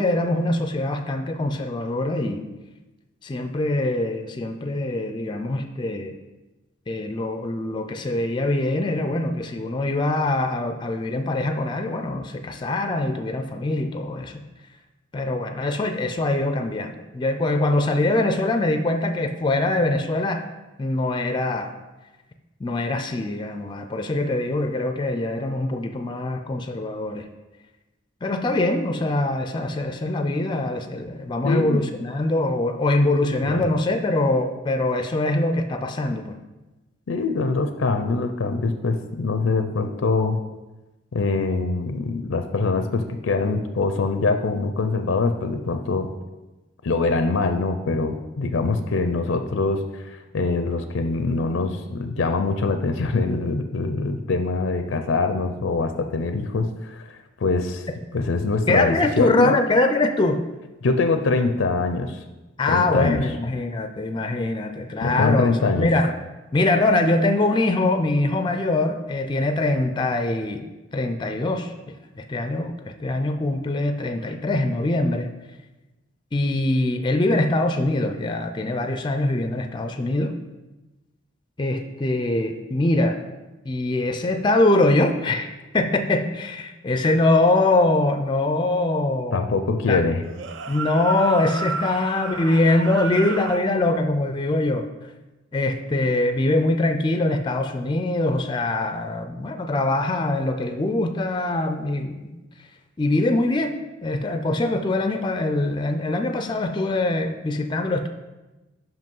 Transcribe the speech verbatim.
éramos una sociedad bastante conservadora y siempre, siempre digamos, este, eh, lo, lo que se veía bien era, bueno, que si uno iba a, a vivir en pareja con alguien, bueno, se casaran y tuvieran familia y todo eso. Pero bueno, eso, eso ha ido cambiando. Yo pues, cuando salí de Venezuela me di cuenta que fuera de Venezuela no era, no era así, digamos. Por eso que te digo que creo que allá éramos un poquito más conservadores. Pero está bien, o sea, esa, esa- esa es la vida, es el- vamos Sí. evolucionando o, o involucionando, no sé, pero, pero eso es lo que está pasando, pues. Sí, son los cambios, los cambios, pues, no sé, de pronto eh, las personas pues que quedan o son ya como muy conservadoras, pues de pronto lo verán mal, ¿no? Pero digamos que nosotros, eh, los que no nos llama mucho la atención el, el tema de casarnos o hasta tener hijos, pues, pues es ¿Qué nuestra edad tienes tú, decisión, ¿no? Ronald? ¿Qué edad tienes tú? Yo tengo treinta años, Ah, treinta bueno, años, imagínate, imagínate, yo tengo claro. O treinta sea, años. mira, mira, Ronald, yo tengo un hijo, mi hijo mayor eh, tiene treinta y treinta y dos. Este año, este año cumple treinta y tres en noviembre. Y él vive en Estados Unidos, ya tiene varios años viviendo en Estados Unidos. Este, mira, y ese está duro, yo. Ese no, no, Tampoco quiere. no, ese está viviendo, living la vida loca, como digo yo. Este, vive muy tranquilo en Estados Unidos, o sea, bueno, trabaja en lo que le gusta y, y vive muy bien. Este, por cierto, estuve el año, pa- el, el- el año pasado estuve visitándolo,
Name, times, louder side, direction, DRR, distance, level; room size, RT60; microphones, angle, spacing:
voice 1, 0.0-2.4 3.2-6.2 6.9-14.4 15.1-20.5 20.8-21.7 22.6-27.3 28.2-36.4 58.7-60.4 62.6-66.1 66.5-75.3 76.3-80.4 81.6-83.2 83.7-89.5 89.9-90.0 90.7-94.9 95.5-102.4 103.0-108.1, left 2 dB, 25° left, 7 dB, 0.4 m, -23 dB
voice 2, 31.4-31.8 33.5-33.6 37.1-40.4 41.1-46.1 46.8-57.9 58.1-59.6 60.8-62.2 62.7-63.2 65.0-65.9 89.3-90.2, left 3 dB, 80° left, 8 dB, 0.5 m, -23 dB
sound 1, 90.3-93.7, right 4 dB, 70° right, 0.4 m, -32 dB
5.7 x 5.4 x 5.3 m, 1.1 s
head